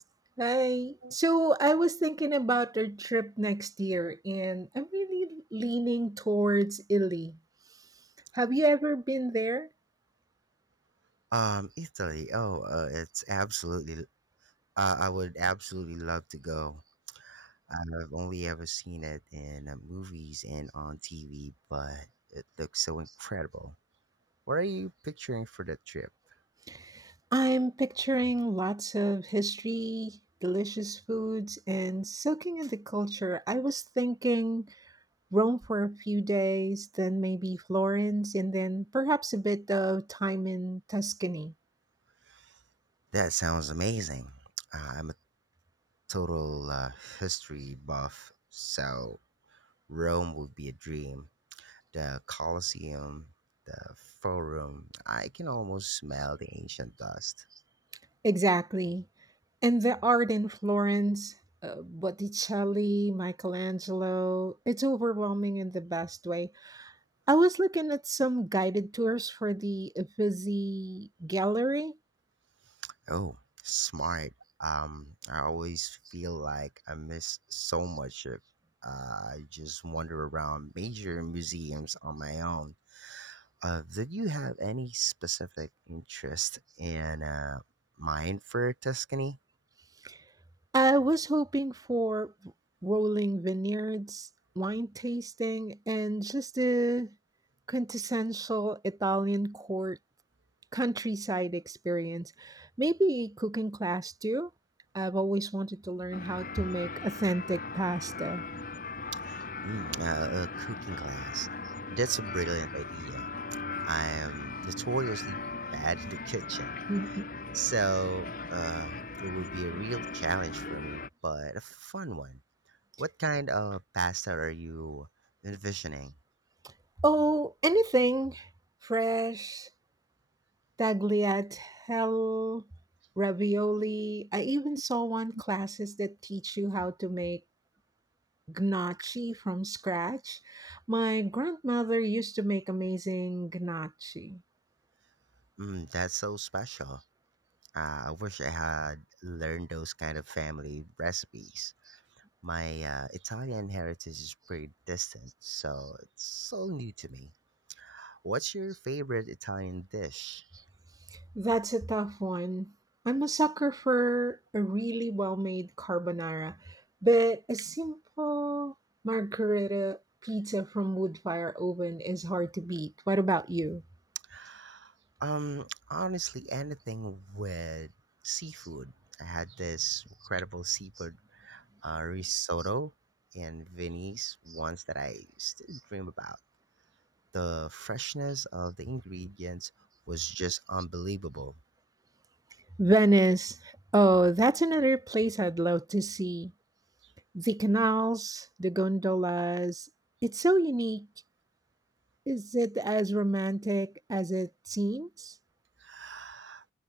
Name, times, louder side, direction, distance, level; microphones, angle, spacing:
voice 1, 0.4-7.4 8.3-9.7 26.7-34.8 35.3-41.5 58.2-59.0 59.6-61.3 61.6-66.9 67.3-72.0 90.0-90.2 90.7-92.3 92.8-94.3 94.6-97.1 97.7-100.0 100.7-104.5 104.9-108.4 116.9-117.3 127.0-128.5 128.8-129.7 130.8-132.6 133.2-137.4 138.5-144.4 161.4-162.7 163.0-168.7 169.0-173.8 192.8-196.5 197.3-199.9 200.2-201.1 202.3-205.3, right 2 dB, 20° right, 0.6 m, -29 dB
voice 2, 11.3-14.1 14.8-16.8 17.1-23.7 24.5-26.1 42.3-42.5 43.1-44.4 44.7-45.1 46.1-49.2 49.9-51.3 51.5-53.3 53.7-53.9 54.2-57.3 72.8-73.4 73.6-74.3 74.6-78.4 78.8-87.6 88.0-89.4 109.1-111.5 111.9-113.3 113.8-115.5 115.7-116.7 117.1-117.2 117.5-122.4 123.0-125.1 125.4-126.1 135.3-135.4 145.6-147.0 147.7-151.7 152.4-157.3 157.8-160.4 174.3-174.9 175.2-177.9 178.2-178.9 179.2-182.9 183.3-186.4 187.3-189.7 190.1-191.5 205.8-206.6, right 4 dB, 75° right, 1.8 m, -35 dB
sound 1, 106.1-121.1, left 3 dB, 45° left, 5.1 m, -39 dB
head